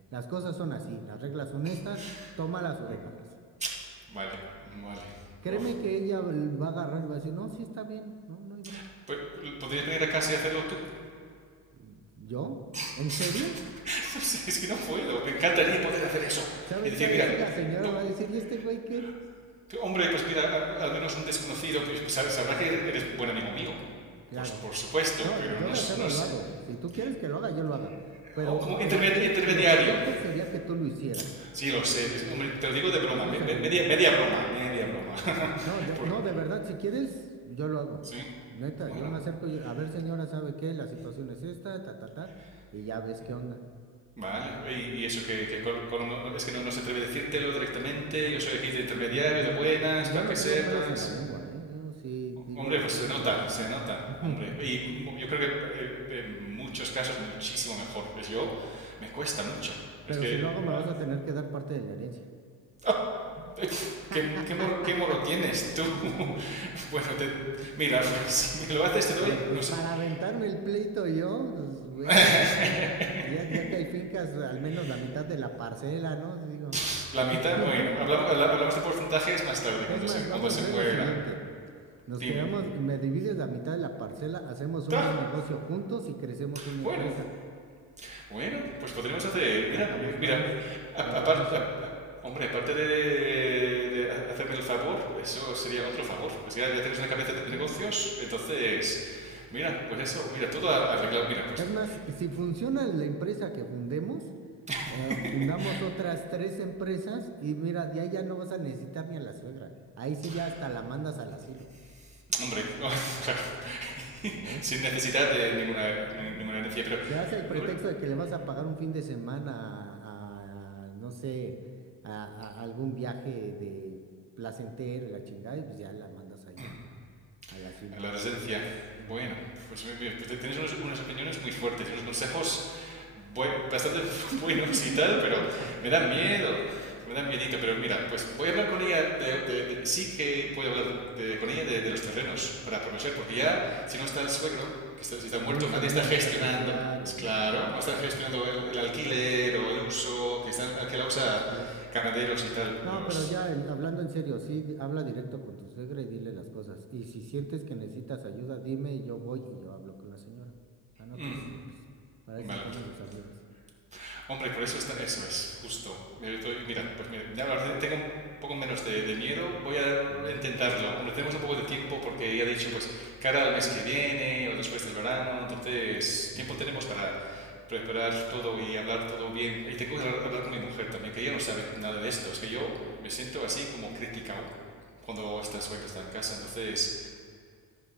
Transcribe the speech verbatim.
Las cosas son así, las reglas son estas, tómalas o déjalas. Vale, vale. Créeme que ella va a agarrar y va a decir, no, sí está bien, no, no hay nada. Pues, ¿podrías venir a casa y hacerlo tú? ¿Yo? ¿En serio? No sé, es que no puedo, me encantaría poder hacer eso. ¿Sabes qué? La señora no va a decir, ¿y este güey qué? Hombre, pues mira, al menos un desconocido, pues sabes, sabrá que eres buen amigo mío. Claro. Pues por supuesto, no, pero no, no sé. Si tú quieres que lo haga, yo lo hago. Pero, como intermedi intermediario. Lo sería que tú lo hicieras. Sí, lo sé. Hombre, te lo digo de broma, me, me, media, media broma, media broma. No, por... no, de verdad, si quieres, yo lo hago. Sí. Neta, bueno. Yo me acerco y, a ver, señora, ¿sabe qué? La situación es esta, ta, ta, ta, y ya ves qué onda. Vale, y, y eso que, que con, con, es que no, no se atreve a decírtelo directamente, yo soy aquí de intermediario, de buenas, para que sepas. Hombre, pues se nota, se nota, hombre. Y yo creo que en muchos casos muchísimo mejor. Pues yo, me cuesta mucho. Pero es que, si luego me vas a tener que dar parte de la herencia. Oh, ¿qué, qué, moro, ¿Qué moro tienes tú? Bueno, te, mira, si me lo haces te doy... No sé. Para aventarme el pleito yo, pues, bueno, ya, ya que hay fincas, al menos la mitad de la parcela, ¿no? Digo, la mitad, bueno, hablamos, hablamos de porcentajes más tarde, cuando se, cuando se pueda. Nos quedamos, me divides la mitad de la parcela, hacemos un ah. negocio juntos y crecemos una bueno. empresa. Bueno, pues podríamos hacer, mira, mira, aparte, hombre, aparte de, de hacerme el favor, eso sería otro favor. Pues ya, ya tienes una cabeza de negocios, entonces, mira, pues eso, mira, todo arreglado, mira. Pues. Es más, si funciona la empresa que fundemos, eh, fundamos otras tres empresas y mira, de ahí ya no vas a necesitar ni a la suegra. Ahí sí ya hasta la mandas al asilo. Hombre, no, claro. Sin necesidad de ninguna, ninguna herencia, pero... Te hace el pretexto de que le vas a pagar un fin de semana a, a no sé, a, a algún viaje de placentero, la chingada, y pues ya la mandas ahí. A la, a la residencia. Bueno, pues, pues tienes unos, unas opiniones muy fuertes, unos consejos bueno, bastante buenos y tal, pero me dan miedo. Me da miedito, pero mira, pues voy a hablar con ella, de, de, de, sí que puedo hablar de, con ella de, de los terrenos para aprovechar, porque ya, si no está el suegro, que está, si está muerto, nadie está gestionando, pues claro, no están gestionando el, el alquiler o el uso, que están alquilados a ganaderos y tal. No, pero ya, hablando en serio, sí, habla directo con tu suegra y dile las cosas, y si sientes que necesitas ayuda, dime y yo voy y yo hablo con la señora. Ah, no, pues, mm. pues, para eso vale. Hombre, por eso está, eso es, justo. Mira, pues mira, ya tengo un poco menos de, de miedo, voy a intentarlo. Hombre, tenemos un poco de tiempo porque ya he dicho, pues, cara al mes que viene o después del verano, entonces, tiempo tenemos para preparar todo y hablar todo bien. Y tengo que hablar con mi mujer también, que ella no sabe nada de esto, es que yo me siento así como criticado cuando esta suegra está en casa, entonces,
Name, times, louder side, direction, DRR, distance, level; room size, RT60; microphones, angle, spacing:
voice 1, 0.1-2.0 2.4-3.2 5.4-8.8 11.8-12.6 13.0-13.6 16.7-19.1 24.3-24.7 25.2-27.9 28.3-31.3 33.1-33.9 35.6-38.0 38.5-42.3 42.7-43.6 47.8-48.5 49.1-53.6 54.1-54.4 60.1-62.2 63.4-63.6 64.1-65.2 65.9-66.5 67.6-67.7 69.2-72.8 73.2-76.8 77.3-78.1 79.9-81.4 82.1-87.3 89.7-90.5 91.0-91.7 97.3-97.7 101.6-104.2 104.9-109.7 110.0-111.7 114.3-114.6 116.2-116.5 117.1-121.5 122.0-124.0 124.4-126.8 127.5-128.0 129.0-129.3 134.3-135.2 135.6-135.7 145.3-147.4 147.9-148.0 151.3-151.7 152.8-160.5 161.0-161.5 162.3-163.3 170.1-170.2 176.3-176.7, right 6 dB, 40° right, 8 dB, 0.8 m, -34 dB
voice 2, 2.0-2.3 3.6-3.8 4.1-5.2 5.5-5.6 8.6-10.8 12.7-13.5 13.9-17.3 17.8-17.9 19.7-23.8 24.4-26.3 28.3-30.0 31.4-36.1 38.1-38.3 38.9-39.1 42.4-42.5 44.2-51.1 52.6-59.8 60.0-60.8 62.8-63.0 63.6-70.1 72.0-73.6 74.7-75.0 76.7-81.1 82.2-82.4 84.9-85.1 86.6-87.1 88.0-91.9 92.2-101.6 104.7-105.0 105.6-105.8 110.2-110.5 112.3-117.7 126.6-126.8 127.5-128.8 129.1-140.9 141.2-146.8 147.2-153.3 161.1-161.4 162.4-162.8 163.9-168.1 168.4-184.5 185.0-187.1, right 2 dB, 15° right, -2 dB, 1.9 m, -30 dB
14.0 x 5.0 x 4.1 m, 2.1 s
supercardioid pair, 65°, 43 cm